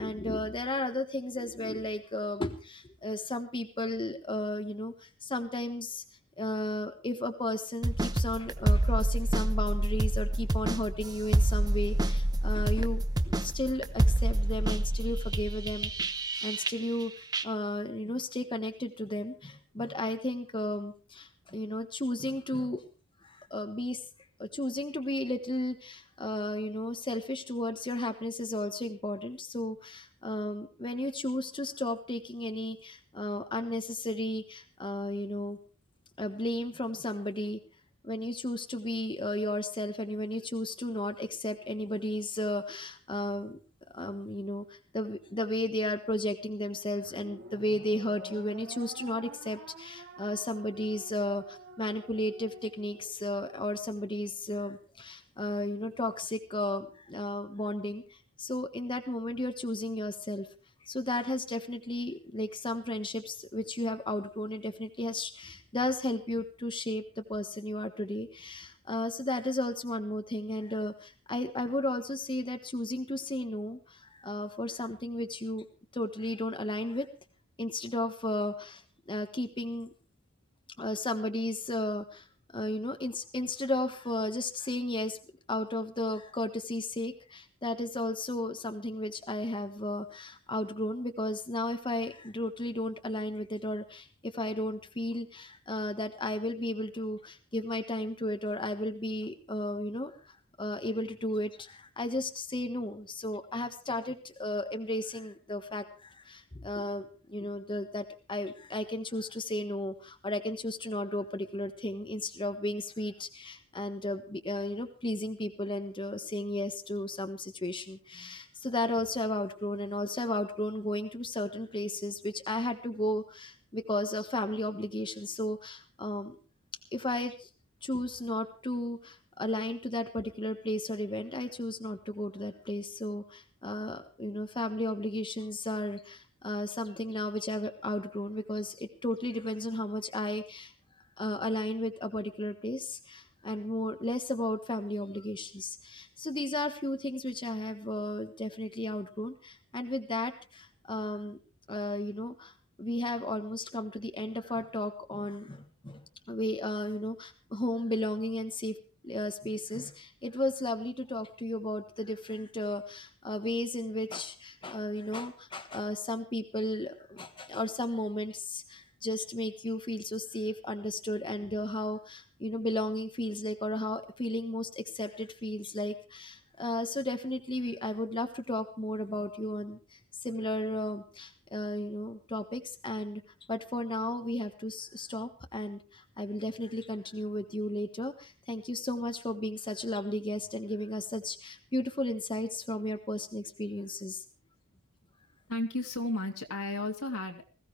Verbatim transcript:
And uh, there are other things as well, like um, uh, some people, uh, you know sometimes, uh, if a person keeps on uh, crossing some boundaries or keep on hurting you in some way, uh, you still accept them and still you forgive them, and still you uh, you know stay connected to them. But I think, um, you know choosing to uh, be s- uh, choosing to be a little, uh, you know selfish towards your happiness is also important. So um, when you choose to stop taking any uh, unnecessary, uh, you know uh, blame from somebody, when you choose to be uh, yourself, and when you choose to not accept anybody's, uh, uh, um, you know the the way they are projecting themselves and the way they hurt you, when you choose to not accept uh, somebody's uh, manipulative techniques, uh, or somebody's, uh, uh, you know toxic uh, uh, bonding, so in that moment you're choosing yourself. So that has definitely, like, some friendships which you have outgrown, it definitely has does help you to shape the person you are today. Uh, so that is also one more thing. And uh, I, I would also say that choosing to say no uh, for something which you totally don't align with, instead of uh, uh, keeping uh, somebody's, uh, uh, you know ins- instead of uh, just saying yes out of the courtesy's sake, that is also something which I have uh, outgrown. Because now if I totally don't align with it, or if I don't feel uh, that I will be able to give my time to it, or I will be, uh, you know uh, able to do it, I just say no. So I have started uh, embracing the fact, uh, you know the, that i i can choose to say no, or I can choose to not do a particular thing, instead of being sweet and uh, be, uh, you know pleasing people and uh, saying yes to some situation. So that also I've outgrown. And also I've outgrown going to certain places which I had to go because of family obligations. So um, if I choose not to align to that particular place or event, I choose not to go to that place. So uh, you know family obligations are uh, something now which I've outgrown, because it totally depends on how much I uh, align with a particular place, and more less about family obligations. So these are few things which I have uh, definitely outgrown. And with that, um, uh, you know we have almost come to the end of our talk on we uh, you know home, belonging, and safe uh, spaces. It was lovely to talk to you about the different uh, uh, ways in which, uh, you know uh, some people or some moments just make you feel so safe, understood, and uh, how, you know belonging feels like, or how feeling most accepted feels like. Uh, so definitely, we, I would love to talk more about you on similar, uh, uh, you know topics. And but for now, we have to s- stop, and I will definitely continue with you later. Thank you so much for being such a lovely guest and giving us such beautiful insights from your personal experiences. Thank you so much. I also had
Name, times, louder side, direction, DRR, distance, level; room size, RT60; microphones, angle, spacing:
voice 1, 0.0-6.0 6.4-13.0 13.3-22.8 23.2-24.0 24.4-35.6 36.2-37.6 38.0-43.6 43.9-60.5 60.8-75.6 75.9-77.1 77.6-78.8 79.1-79.9 80.8-82.3 82.5-85.2 85.5-126.4 126.9-127.5 127.8-140.7 141.2-151.4 151.7-152.5 152.8-158.7 159.0-183.2 183.5-194.2, left 1 dB, 25° left, 6 dB, 1.3 m, -34 dB
sound 1, 7.8-17.0 17.3-17.4, right 1 dB, 20° right, 0.8 m, -28 dB
sound 2, 47.0-53.6, right 2 dB, 50° right, 2.4 m, -49 dB
voice 2, 195.5-197.5, left 2 dB, 75° left, 2 dB, 2.9 m, -33 dB
20.5 x 16.0 x 3.2 m, 0.35 s
head